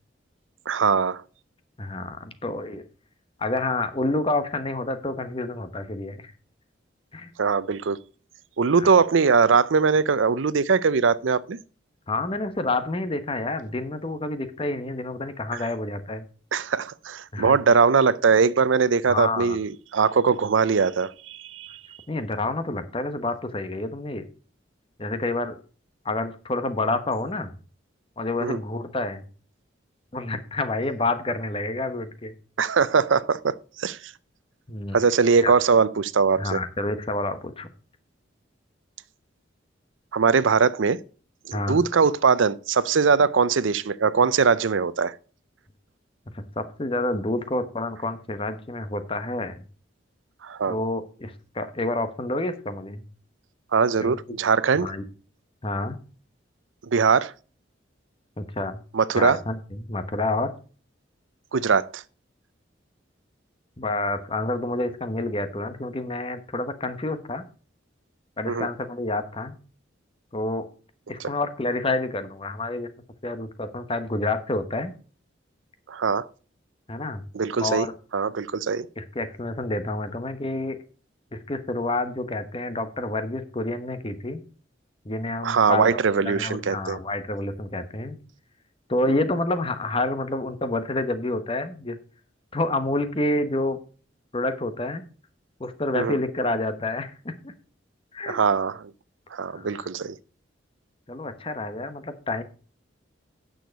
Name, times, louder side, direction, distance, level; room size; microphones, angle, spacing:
voice 1, 0.7-1.2 7.4-8.0 8.6-11.6 16.5-21.8 28.4-28.6 32.6-34.1 34.9-36.6 40.1-41.0 41.5-45.1 50.4-50.8 53.7-54.9 56.8-57.3 58.9-59.4 61.5-62.0 68.5-68.7 71.2-71.3 75.9-76.3 77.3-77.9 78.1-78.9 85.4-87.0 95.9-96.2 98.3-98.9 99.3-100.2, right 5 dB, 85° right, 0.6 m, -21 dB
voice 2, 1.8-2.8 3.4-6.3 7.1-7.3 8.8-8.9 12.1-16.3 17.3-17.6 19.1-19.6 22.1-24.2 25.0-25.6 26.0-27.5 28.2-29.3 30.1-32.3 34.7-35.0 35.4-35.5 36.4-37.7 41.5-41.8 46.3-49.6 50.7-53.0 54.0-54.1 54.8-55.0 55.6-56.0 58.4-58.8 59.2-60.5 63.8-67.4 68.4-69.6 70.3-70.6 71.1-72.9 73.2-74.9 76.9-77.2 77.6-77.9 79.0-80.8 81.3-84.4 85.0-86.0 86.2-88.2 88.9-92.0 92.5-93.8 94.3-95.0 95.6-97.5 98.1-98.4 99.5-99.9 101.1-102.4, left 2 dB, 30° left, 1.0 m, -28 dB
9.3 x 6.5 x 5.1 m
head